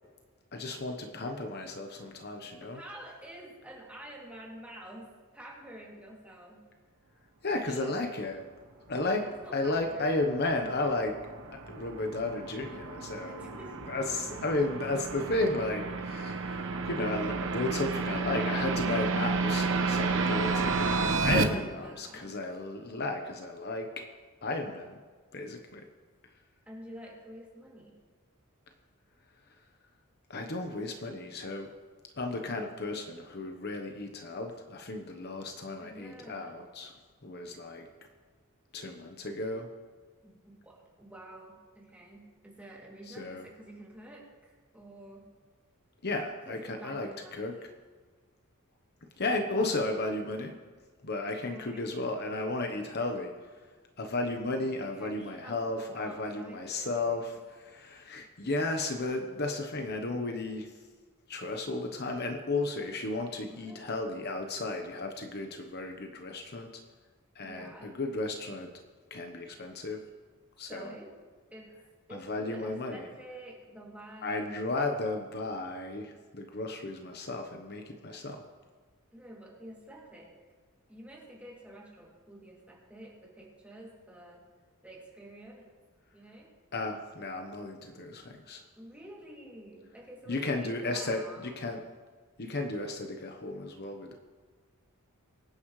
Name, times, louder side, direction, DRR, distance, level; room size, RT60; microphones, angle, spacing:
voice 1, 0.5-2.8 7.4-8.4 8.9-9.2 9.5-11.2 11.5-13.6 13.9-20.6 21.1-23.9 24.4-25.0 25.3-25.8 30.3-31.7 32.2-36.9 37.2-37.9 38.7-39.7 43.1-43.4 46.0-47.7 49.2-50.5 51.0-53.3 54.0-60.7 61.3-66.7 67.3-68.7 69.1-70.0 70.6-70.9 72.1-73.1 74.2-78.4 86.7-88.6 90.3-91.8 92.4-94.1, left 2 dB, 50° left, 4 dB, 1.1 m, -34 dB
voice 2, 2.7-6.7 7.6-8.1 9.2-10.2 13.2-13.9 21.2-22.4 26.7-28.0 35.8-36.6 40.2-45.3 46.4-47.7 51.2-51.9 54.8-57.4 63.4-63.9 67.4-67.9 70.7-71.1 71.5-71.8 72.1-74.6 79.1-80.4 80.9-84.4 84.8-85.7 86.1-86.5 88.8-91.5, right 1 dB, 5° right, -4 dB, 2.8 m, -49 dB
sound 1, 10.0-21.4, right 4 dB, 60° right, 1.0 m, -31 dB
23.5 x 9.6 x 3.3 m, 1.4 s
head